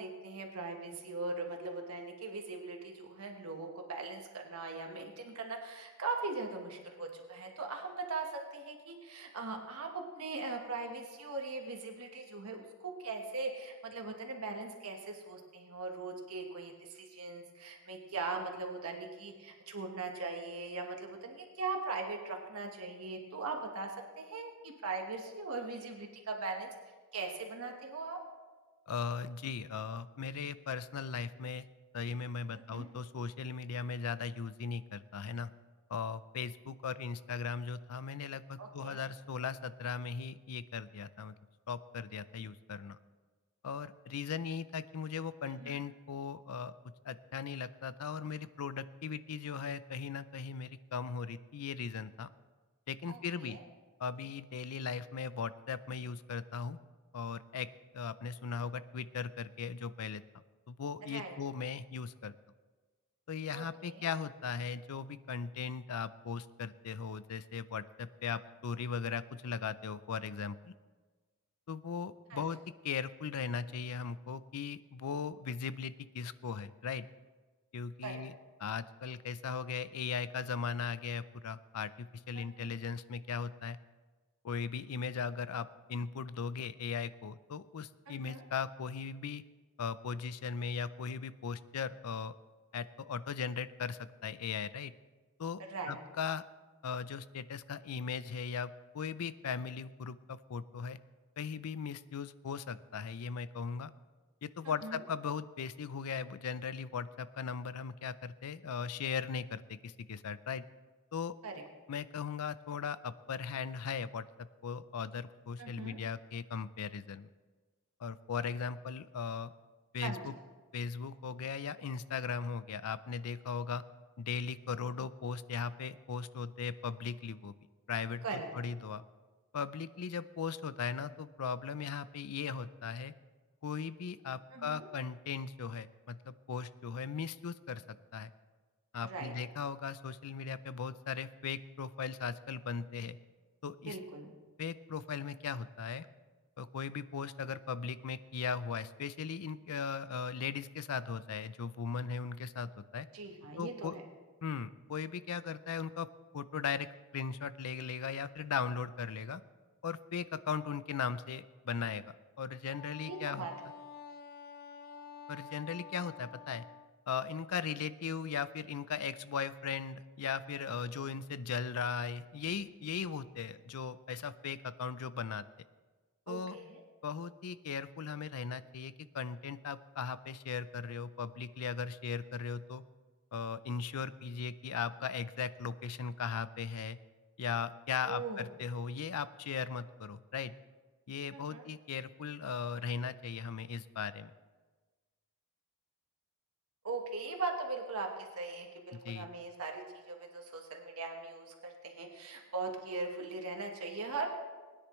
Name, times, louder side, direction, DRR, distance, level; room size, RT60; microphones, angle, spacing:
voice 1, 0.0-12.6 13.0-26.7 27.1-28.2 32.5-32.9 38.6-39.1 45.5-45.8 53.1-53.6 61.1-61.3 63.5-64.1 72.3-72.4 78.0-78.2 82.3-82.7 88.1-88.4 95.6-96.0 104.8-105.0 111.4-111.6 115.6-116.0 120.0-120.2 128.2-128.5 134.5-134.9 139.0-139.3 143.9-144.3 153.1-154.0 163.0-163.5 176.3-176.8 188.0-188.4 191.3-191.6 196.8-204.3, right 3 dB, 80° right, 2 dB, 1.3 m, -40 dB
voice 2, 28.9-31.7 31.9-35.5 35.9-41.3 41.7-43.0 43.6-46.7 47.0-52.3 52.9-53.6 54.0-56.8 57.1-57.7 57.9-60.2 60.7-62.3 63.3-70.7 71.7-72.6 72.8-77.1 77.7-78.3 78.6-83.8 84.4-89.4 89.8-92.3 92.7-94.9 95.4-95.6 95.9-96.4 96.8-101.0 101.4-103.9 104.4-110.7 111.1-111.3 111.9-117.3 118.0-119.5 119.9-120.3 120.7-123.8 124.2-127.5 127.9-128.2 128.5-129.0 129.5-133.1 133.6-138.3 138.9-143.2 143.6-144.0 144.6-146.1 146.6-153.1 153.6-154.0 154.4-156.1 156.3-156.9 157.1-159.4 159.8-163.5 165.3-166.7 167.1-175.4 176.3-176.6 177.0-182.8 183.3-187.0 187.4-190.5 191.1-194.3 198.9-199.3, left 6 dB, 85° left, 16 dB, 0.5 m, -38 dB
Wind instrument woodwind instrument, 162.7-166.9, left 6 dB, 45° left, 0.7 m, -49 dB
20.0 x 10.0 x 3.1 m, 1.3 s
head